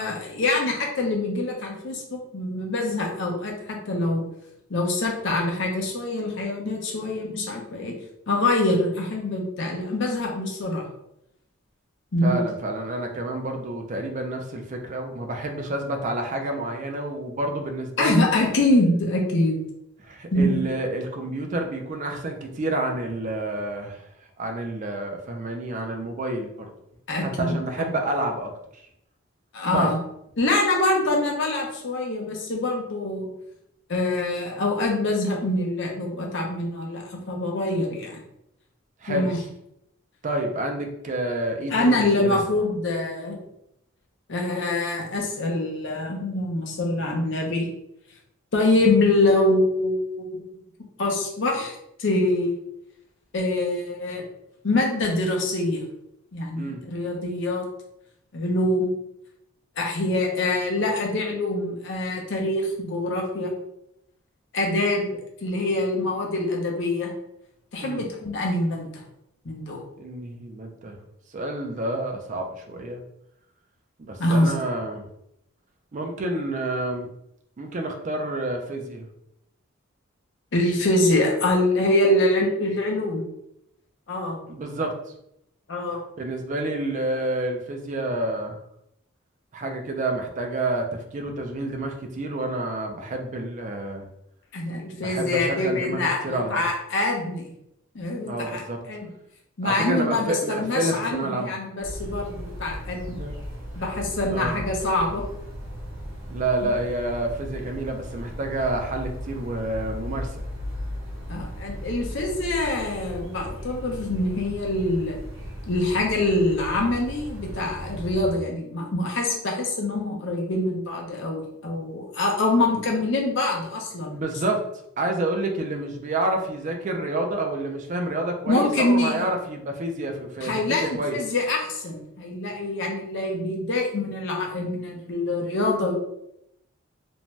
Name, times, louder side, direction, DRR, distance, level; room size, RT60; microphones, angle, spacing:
voice 1, 0.0-4.3 4.7-7.9 8.3-10.9 12.1-12.4 18.0-19.6 20.3-20.6 27.1-27.9 29.5-30.0 30.4-33.3 33.9-38.2 39.1-39.4 41.7-43.4 44.3-47.7 48.5-50.5 51.0-52.5 53.3-54.2 54.6-55.8 56.3-57.7 58.3-58.9 59.8-63.5 64.5-67.1 67.7-68.9 69.4-69.8 74.2-74.5 80.5-83.2 84.1-84.4 85.7-86.0 94.5-97.4 97.9-98.6 98.9-99.1 99.6-103.2 103.8-105.2 106.6-106.7 111.3-115.2 115.7-124.4 128.5-129.3 130.4-135.9, left 2 dB, 60° left, 0 dB, 0.7 m, -25 dB
voice 2, 12.2-18.3 20.0-24.0 24.4-26.5 27.1-28.5 29.7-29.9 39.0-39.3 40.2-42.4 56.5-56.8 67.8-68.0 70.0-71.0 71.3-73.0 74.0-75.0 75.9-77.1 77.6-79.1 84.5-84.9 86.2-88.6 89.5-94.1 94.9-96.7 98.2-98.8 99.6-101.5 103.2-103.3 104.3-104.6 106.3-110.3 124.1-124.6 125.0-131.2, right 1 dB, 35° right, 4 dB, 0.4 m, -29 dB
sound 1, 101.8-118.4, equal, 65° right, 0.9 m, -36 dB
2.6 x 2.2 x 3.1 m, 0.80 s
head